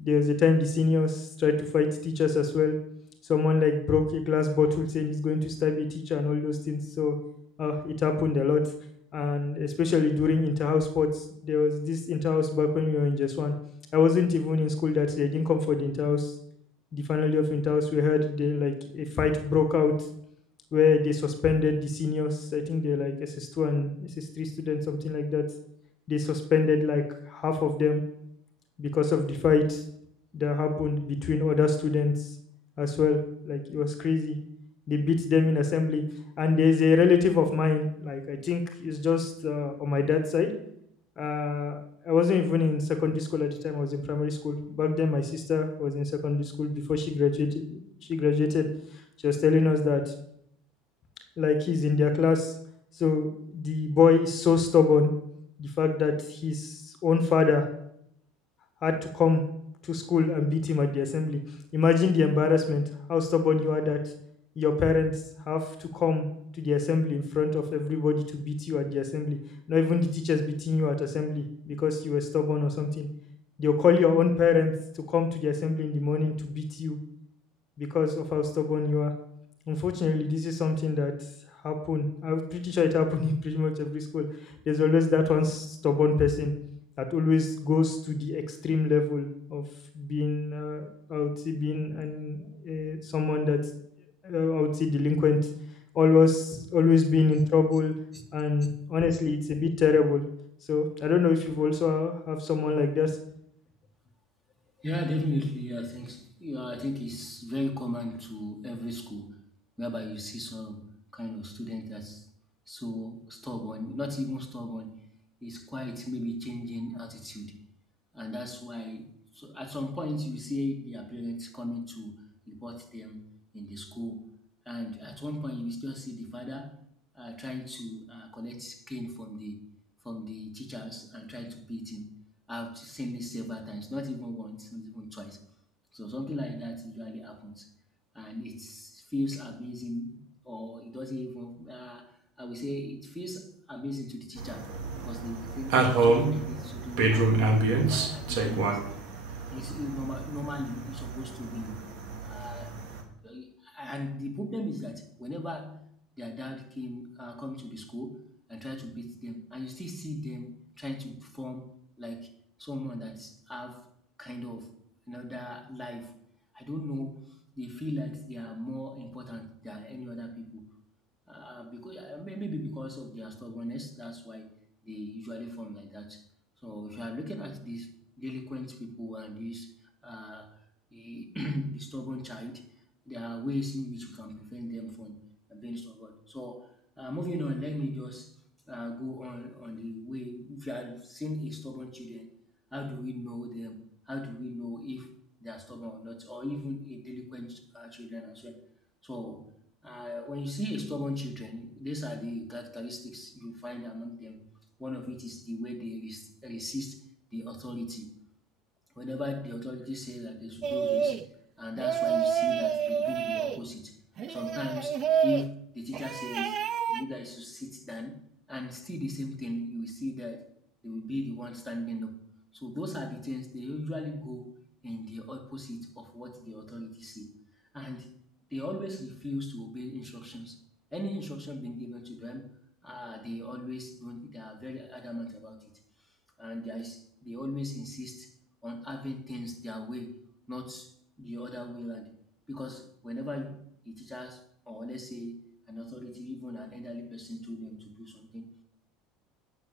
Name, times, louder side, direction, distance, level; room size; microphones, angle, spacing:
voice 1, 0.0-2.8 3.2-7.2 7.6-8.6 9.1-13.5 13.9-16.3 16.9-19.9 20.7-25.4 26.1-28.0 28.8-29.8 30.3-32.4 32.8-33.2 33.4-34.4 34.9-36.0 36.4-40.5 41.2-47.8 48.1-48.7 49.2-50.1 51.4-52.6 52.9-55.1 55.6-57.6 58.8-59.4 59.8-62.8 63.1-64.0 64.6-66.2 66.5-69.4 69.7-73.1 73.6-74.7 75.1-77.0 77.8-79.1 79.7-81.3 81.6-86.5 87.0-89.6 89.9-93.6 94.2-95.4 95.9-97.9 98.3-100.2 100.7-103.2, left 5 dB, 35° left, 1.4 m, -25 dB
voice 2, 104.8-109.4 109.8-112.3 112.7-115.1 115.4-117.6 118.1-119.1 119.3-122.2 122.5-123.3 123.5-124.3 124.7-126.8 127.1-129.7 130.0-132.2 132.5-135.4 135.9-137.7 138.1-140.2 140.4-147.5 147.9-148.8 149.5-151.9 152.2-152.8 153.2-155.9 156.2-161.7 162.0-162.3 162.6-163.9 164.2-164.8 165.1-166.1 166.5-170.7 171.3-174.5 174.8-176.2 176.6-179.7 180.0-180.6 180.9-182.6 183.1-185.2 185.5-188.4 188.7-192.3 192.7-195.1 195.4-198.6 199.0-199.5 199.8-204.4 204.8-207.0 207.3-208.1 209.0-211.3 211.6-214.0 214.3-218.2 218.5-220.5 220.8-222.3 222.5-224.5 224.8-227.3 227.7-228.1 228.5-230.6 230.9-232.5 232.8-235.7 236.4-238.3 238.6-240.2 240.5-240.9 241.2-242.1 242.5-248.5, left 1 dB, ahead, 2.1 m, -38 dB
sound 1, 144.4-153.0, right 3 dB, 70° right, 2.4 m, -28 dB
sound 2, 210.6-211.3 211.8-213.6 214.2-215.5 215.9-217.0, right 8 dB, 40° right, 0.6 m, -29 dB
10.0 x 6.3 x 7.0 m
supercardioid pair, 120°, 0 cm